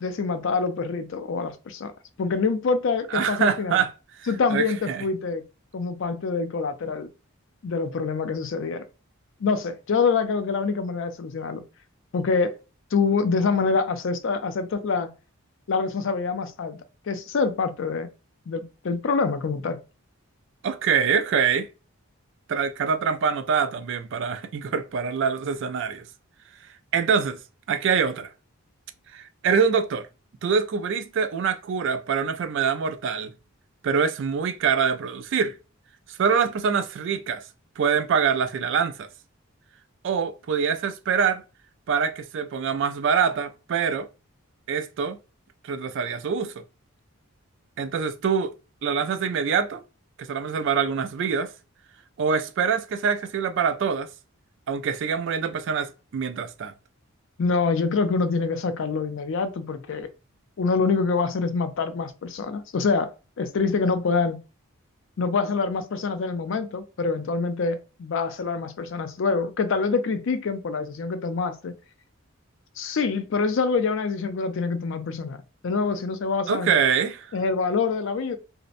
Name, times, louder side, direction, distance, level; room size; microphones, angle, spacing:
voice 1, 0.0-1.9 2.2-3.8 4.3-5.4 5.7-7.1 7.6-8.9 9.4-11.6 12.1-12.6 12.9-15.1 15.7-16.8 17.1-18.1 18.5-19.8 57.4-60.1 60.6-64.4 65.2-71.7 72.8-76.8 77.3-78.4, left 4 dB, 60° left, 0.4 m, -25 dB
voice 2, 3.1-3.9 4.5-5.0 20.6-21.7 22.5-26.0 26.9-27.4 27.7-28.3 29.1-30.1 30.4-33.3 33.8-35.5 36.1-37.4 37.8-39.1 40.0-41.4 41.9-44.1 44.7-45.2 45.6-46.5 47.8-48.5 48.8-49.8 50.2-51.5 52.2-54.1 54.7-56.7 76.5-77.3, right 6 dB, 55° right, 0.3 m, -24 dB
2.6 x 2.1 x 2.4 m
head